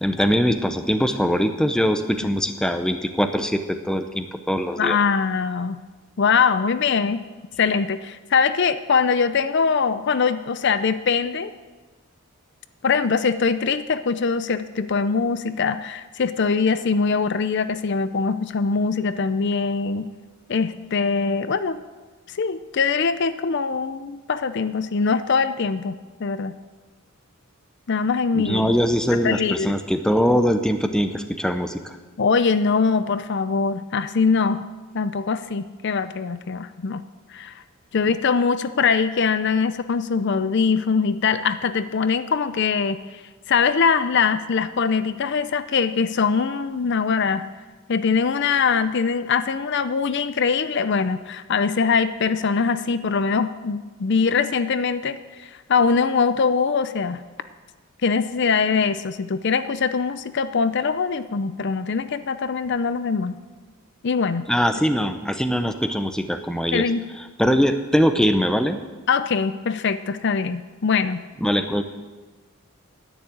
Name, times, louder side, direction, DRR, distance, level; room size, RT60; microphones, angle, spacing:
voice 1, 0.0-5.0 28.3-32.0 64.5-66.8 67.2-68.8 71.4-71.8, equal, 5° left, 8 dB, 0.6 m, -22 dB
voice 2, 4.8-5.8 6.2-7.3 7.6-11.5 12.8-20.1 20.5-21.8 22.3-26.5 27.9-28.7 29.2-29.7 32.2-34.6 34.9-37.0 37.3-37.5 37.9-43.0 43.5-47.4 47.9-57.2 58.0-63.4 64.0-64.5 66.7-67.0 69.1-71.2, left 5 dB, 55° left, 13 dB, 0.5 m, -22 dB
10.5 x 9.5 x 8.7 m, 1.3 s
head